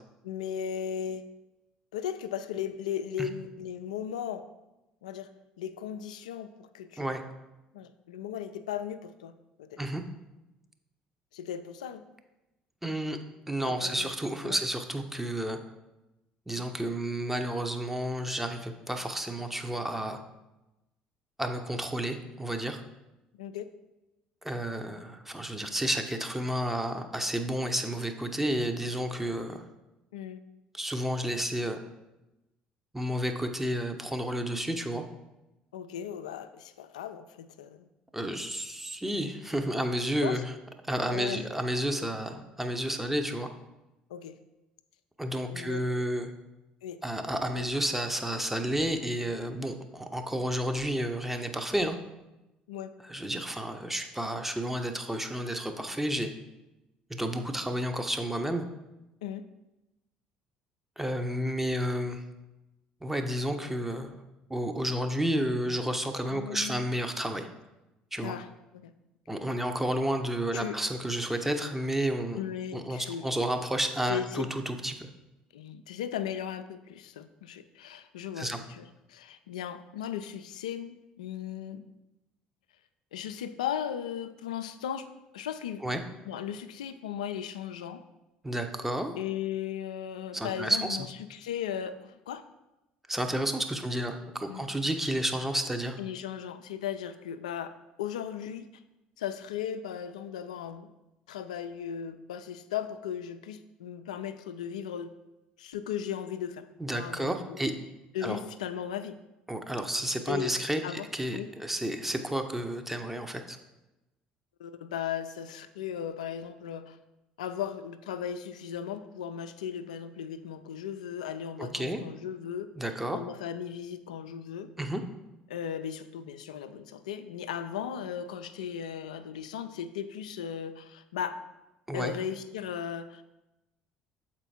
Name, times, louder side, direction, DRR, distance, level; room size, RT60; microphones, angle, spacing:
voice 1, 0.2-1.2 1.9-4.5 5.0-5.3 5.6-7.1 7.7-9.3 9.6-9.8 11.3-12.0 12.8-12.9 13.6-14.2 14.4-14.6 23.4-23.7 30.1-30.4 35.7-37.9 40.2-40.4 41.1-41.5 44.1-44.4 45.5-45.8 46.8-47.0 47.6-47.7 52.7-52.9 59.2-59.4 66.3-66.8 68.2-68.5 68.7-68.9 70.5-70.8 72.3-73.2 74.1-74.5 75.5-81.9 83.1-85.1 85.3-86.0 86.3-88.0 89.2-92.4 93.7-93.8 94.5-94.7 96.0-97.7 98.0-98.7 99.2-100.9 101.3-105.1 105.6-106.6 106.9-107.6 108.1-109.2 110.3-110.5 110.8-111.1 111.3-111.5 114.6-117.0 117.4-122.7 123.1-124.7 125.5-131.4 131.9-133.2, left 9 dB, 85° left, 11 dB, 0.4 m, -36 dB
voice 2, 12.8-13.2 13.5-15.6 16.5-20.2 21.4-22.8 24.4-29.6 30.7-31.8 32.9-35.0 38.1-40.5 40.9-43.5 45.2-46.3 47.0-52.0 53.0-56.3 57.1-58.6 61.0-62.2 63.0-64.1 64.5-67.5 68.1-68.3 69.3-72.4 72.7-75.1 78.4-78.6 85.8-86.0 88.4-89.2 90.3-91.1 93.1-96.0 106.8-107.7 108.2-108.4 109.5-113.6 121.6-122.0 122.8-123.2 124.8-125.0 131.9-132.1, right 1 dB, 5° right, 6 dB, 0.8 m, -31 dB
7.0 x 4.4 x 4.2 m, 0.99 s
hypercardioid pair, 60°, 4 cm